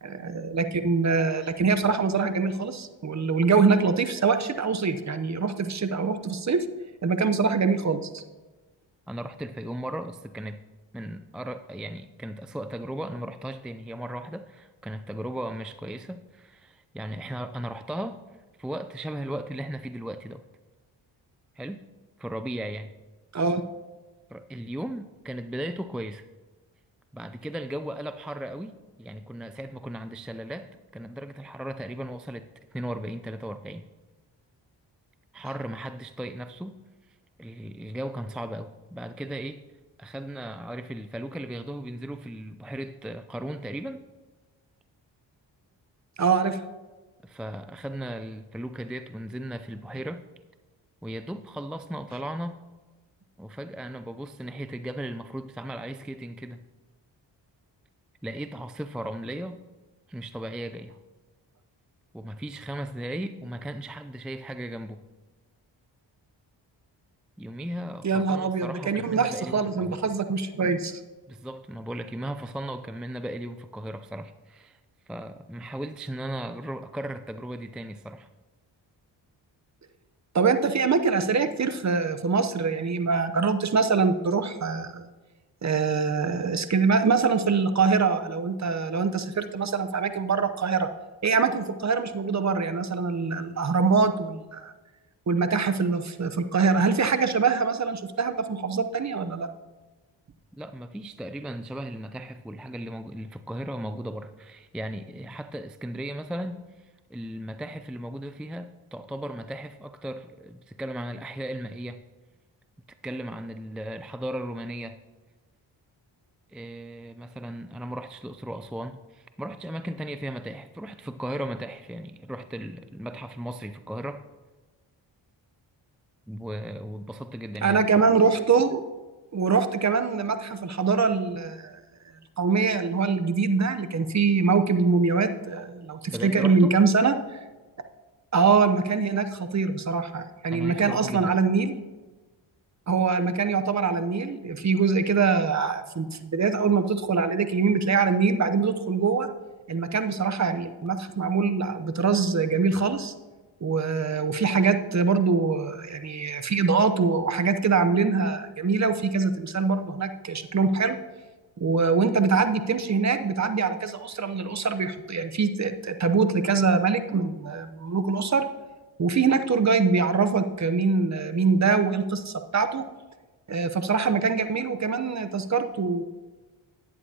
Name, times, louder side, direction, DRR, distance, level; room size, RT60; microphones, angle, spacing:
voice 1, 0.0-6.6 7.0-8.2 23.3-23.6 46.2-46.6 68.0-71.0 80.3-85.1 85.6-90.9 91.2-94.7 95.3-99.5 127.6-128.8 129.3-131.8 132.4-137.1 138.3-141.8 142.9-149.3 149.7-153.1 153.6-161.0 161.6-168.4 169.0-172.8 173.5-176.0, right 5 dB, 35° right, 10 dB, 0.8 m, -24 dB
voice 2, 9.1-10.6 10.9-18.2 18.6-20.4 21.6-21.8 22.2-22.9 24.3-26.2 27.1-33.9 35.3-36.8 37.4-39.6 40.0-44.0 47.2-50.2 51.0-52.6 53.4-56.6 58.2-59.6 60.1-60.9 62.1-65.0 67.4-70.0 71.3-74.8 75.1-78.3 100.5-112.0 113.0-115.0 116.5-124.2 126.3-127.8 136.1-136.7 140.5-141.3, right 1 dB, ahead, 10 dB, 0.3 m, -36 dB
11.0 x 9.5 x 2.8 m, 1.2 s
supercardioid pair, 50°, 48 cm